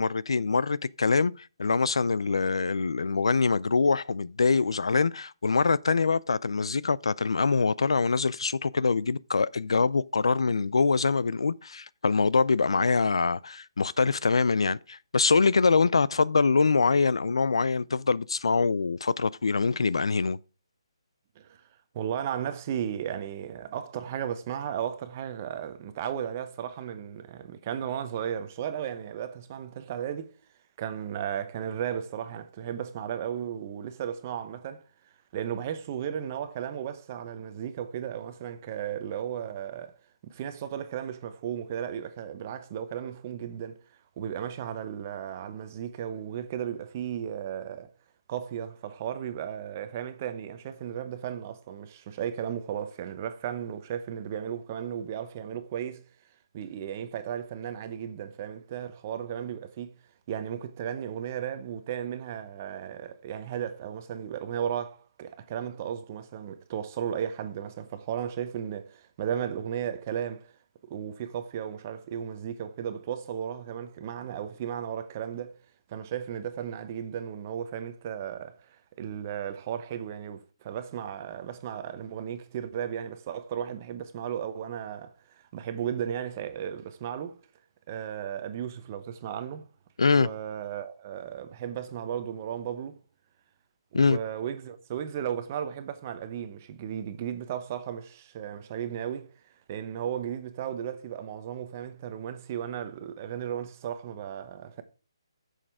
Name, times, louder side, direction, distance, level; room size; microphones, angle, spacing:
voice 1, 0.0-20.4 90.0-90.3 93.9-94.2, left 4 dB, 85° left, 0.5 m, -24 dB
voice 2, 21.9-30.3 30.8-34.8 35.3-39.9 40.2-43.8 44.2-47.9 48.3-56.0 56.5-59.9 60.3-70.5 70.9-75.6 75.9-85.1 85.5-87.4 87.9-89.7 90.1-93.0 93.9-99.3 99.7-104.8, right 9 dB, 25° right, 0.9 m, -35 dB
7.6 x 6.5 x 4.8 m
hypercardioid pair, 165°, 3 cm